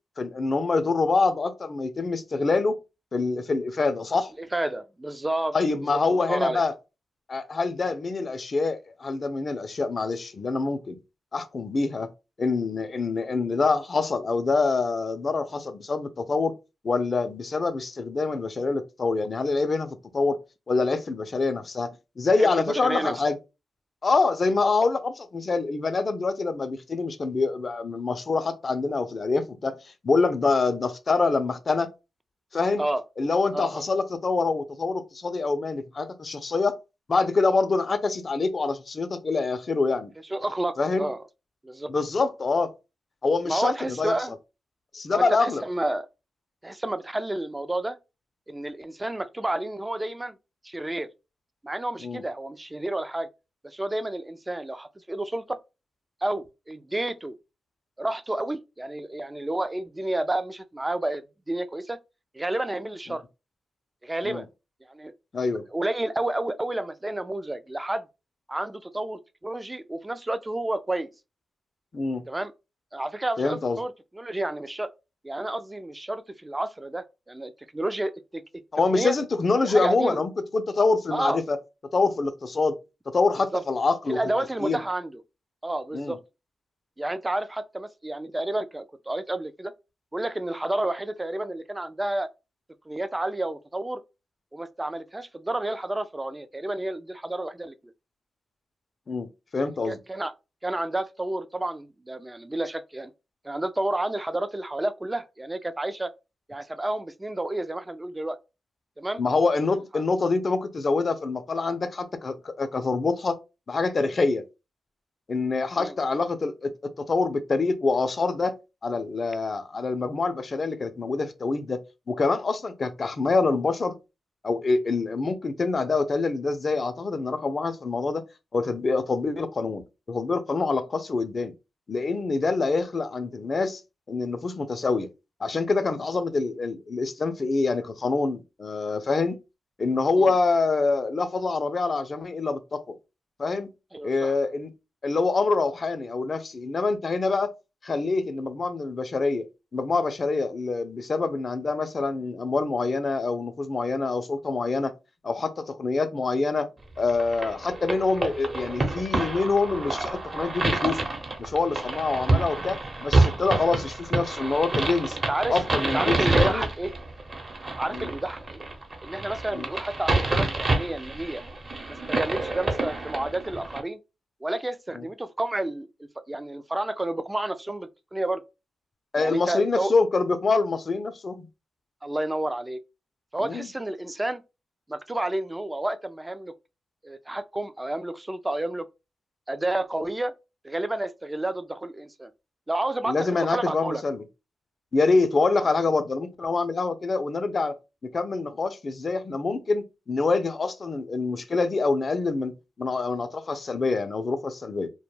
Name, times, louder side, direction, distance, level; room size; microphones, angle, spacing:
voice 1, 0.2-2.8 3.1-4.3 5.5-6.7 7.3-11.0 11.3-12.1 12.4-16.5 16.8-20.4 20.7-23.4 24.0-29.8 30.0-31.9 32.5-32.8 33.2-36.8 37.1-40.1 40.8-41.1 41.9-42.7 43.2-44.1 44.9-45.6 52.0-52.2 64.2-64.4 65.3-65.6 71.9-72.2 73.4-73.8 78.7-81.6 81.9-82.8 83.1-84.2 84.6-84.8 85.9-86.2 99.1-100.0 109.2-113.4 113.7-114.4 115.3-118.6 118.8-123.9 124.4-128.2 128.5-129.8 130.1-131.5 131.9-133.8 134.1-135.1 135.4-139.4 139.8-143.0 143.4-143.7 144.0-144.7 145.0-147.5 147.8-149.5 149.7-154.9 155.2-156.7 157.0-161.0 161.4-165.2 165.5-166.7 167.9-168.1 169.5-169.7 174.9-175.1 179.1-181.5 183.4-183.7 193.1-194.2 194.9-197.7 198.0-204.9, left 3 dB, 50° left, 0.4 m, -25 dB
voice 2, 4.4-5.6 6.1-6.6 22.4-23.2 32.8-33.0 33.5-33.8 40.3-41.2 41.6-41.9 43.5-44.3 45.1-46.1 46.6-48.0 48.5-50.4 50.6-51.1 51.6-53.3 53.6-55.6 56.2-57.3 58.0-62.0 62.3-63.2 64.0-64.5 64.9-65.1 65.7-68.0 68.5-71.1 72.3-72.5 72.9-74.9 75.2-78.4 78.9-79.2 79.6-80.2 81.1-81.4 83.5-83.6 84.1-85.1 85.6-86.2 87.0-89.7 90.1-92.3 92.9-94.0 94.5-97.7 99.9-100.3 100.6-103.1 103.4-106.1 106.5-108.4 109.0-109.2 109.7-109.8 115.8-116.0 130.7-130.8 140.2-140.3 143.9-144.3 165.3-166.9 167.8-168.6 169.0-171.4 171.9-174.0 174.4-178.4 179.2-179.9 182.0-182.8 183.3-184.4 184.9-186.5 187.0-188.9 189.5-190.3 190.6-192.3 192.7-194.0 195.6-195.7, right 1 dB, 20° right, 0.4 m, -30 dB
sound 1, 157.1-173.8, right 2 dB, 40° right, 0.9 m, -28 dB
2.2 x 2.1 x 3.1 m
supercardioid pair, 50°, 0 cm